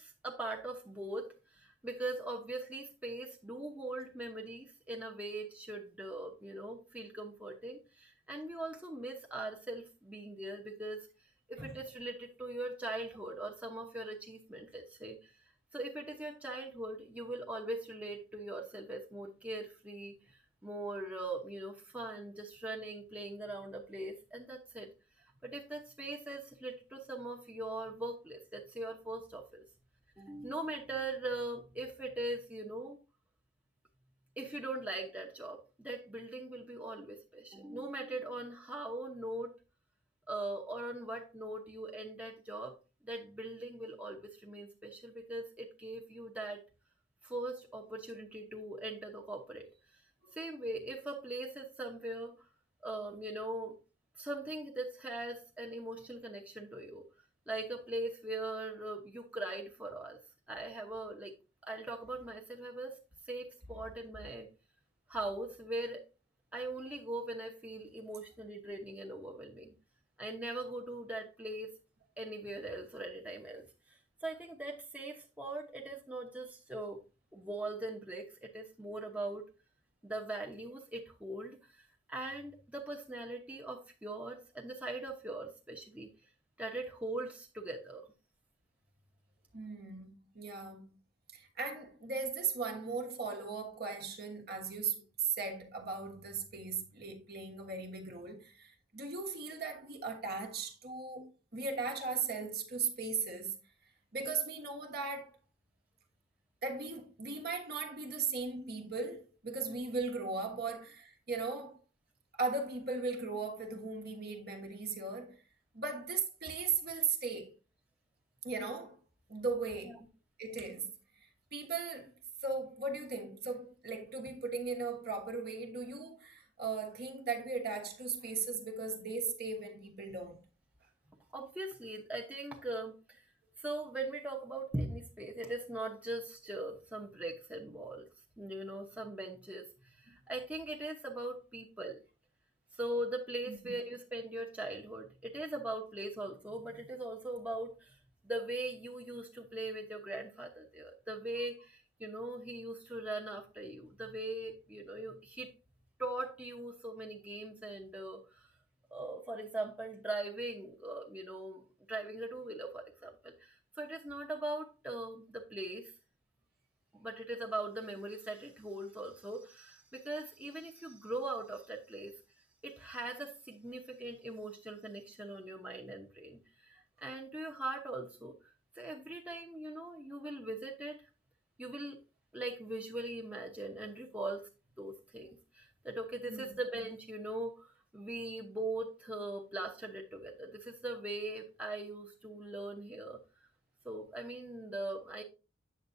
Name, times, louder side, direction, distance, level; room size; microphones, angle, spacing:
voice 1, 0.0-11.1 11.5-15.3 15.7-24.9 25.4-29.6 30.2-33.0 34.4-39.6 40.3-42.8 43.0-46.6 47.2-49.7 50.3-52.3 52.8-53.8 54.2-57.0 57.5-60.2 60.5-61.3 61.6-63.0 63.3-64.5 65.1-66.1 66.5-69.7 70.2-71.7 72.2-73.7 74.2-77.0 77.3-79.5 80.0-86.1 86.6-88.1 110.5-110.6 131.3-133.2 133.6-138.0 138.4-142.0 142.7-148.0 148.2-155.5 156.0-158.4 158.9-161.6 161.9-165.9 166.9-172.1 172.6-181.0 181.6-182.0 182.3-184.5 184.8-193.2 193.8-195.2, right 2 dB, 5° right, 0.9 m, -41 dB
voice 2, 89.5-91.0 91.3-103.5 104.1-105.4 106.6-111.8 112.3-115.4 115.7-117.5 118.4-119.0 119.3-120.0 120.4-120.9 121.5-122.1 122.4-130.4 140.1-140.2 143.5-143.8 186.3-186.5, right 4 dB, 55° right, 1.3 m, -38 dB
8.7 x 7.2 x 2.6 m
head